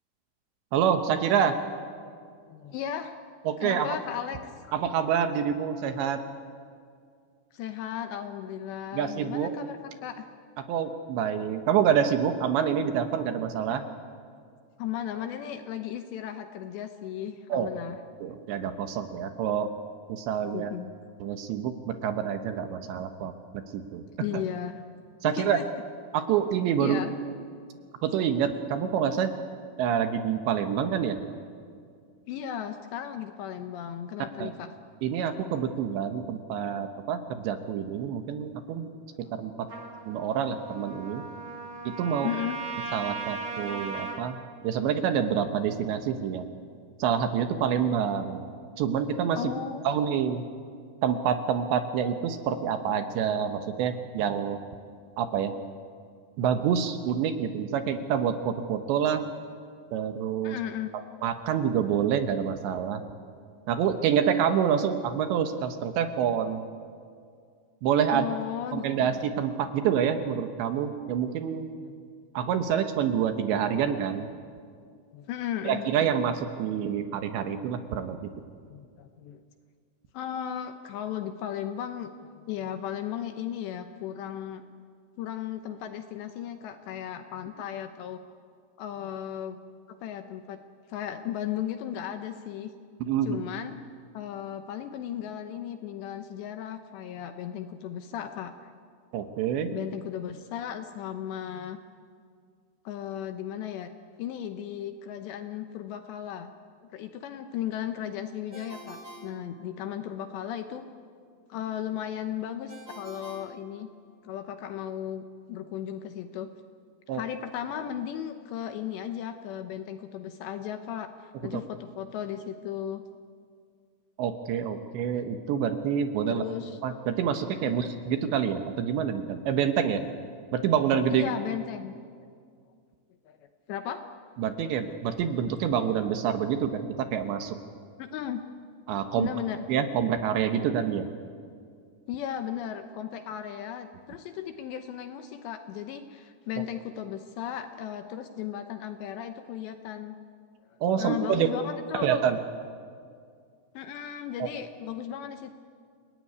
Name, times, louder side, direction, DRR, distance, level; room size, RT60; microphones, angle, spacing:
voice 1, 0.7-1.6 3.5-4.0 4.7-6.2 8.9-9.5 10.6-13.8 17.5-17.7 18.2-19.7 20.1-20.7 21.2-24.0 24.3-24.4 25.2-25.6 26.1-27.0 28.0-29.4 29.8-31.2 34.4-34.5 35.0-38.9 39.3-39.7 40.1-41.2 41.9-42.3 42.9-44.4 44.6-46.5 47.0-48.5 48.8-49.5 49.8-50.5 51.0-54.6 55.2-55.5 56.4-59.2 59.9-60.6 60.9-63.0 63.7-66.6 67.8-68.3 68.7-71.7 72.3-74.3 75.6-78.3 93.0-93.4 99.1-99.7 117.1-117.2 121.5-121.6 124.2-126.4 126.8-130.0 130.5-131.2 134.4-137.6 138.9-139.3 139.7-141.1 150.8-151.5 151.9-152.4 154.4-154.5, right 8 dB, 75° right, 8 dB, 3.0 m, -27 dB
voice 2, 2.5-3.1 3.6-4.7 7.5-10.3 14.8-18.4 20.5-20.9 24.2-24.8 25.2-25.6 26.8-27.1 32.3-34.7 39.8-40.0 42.2-42.6 49.3-50.0 60.4-61.0 68.1-69.2 71.8-72.0 75.1-75.9 78.7-79.4 80.1-84.6 85.2-88.2 88.8-89.6 90.0-90.6 90.9-92.7 93.3-93.8 94.1-98.7 99.7-101.8 102.8-103.9 104.2-106.5 106.9-110.9 111.5-113.9 114.2-116.5 117.1-123.0 126.3-126.8 127.7-127.9 131.1-131.9 133.3-133.4 133.7-134.0 138.0-138.4 139.1-139.7 142.1-150.2 151.0-152.1 153.7-155.5, left 10 dB, 75° left, 7 dB, 2.8 m, -36 dB
Trumpet, 39.7-44.2, right 3 dB, 30° right, 3.1 m, -37 dB
Ringtone, 108.5-110.2 112.7-114.4, right 1 dB, 10° right, 2.6 m, -47 dB
29.5 x 19.0 x 9.5 m, 2.2 s
omnidirectional pair, 5.8 m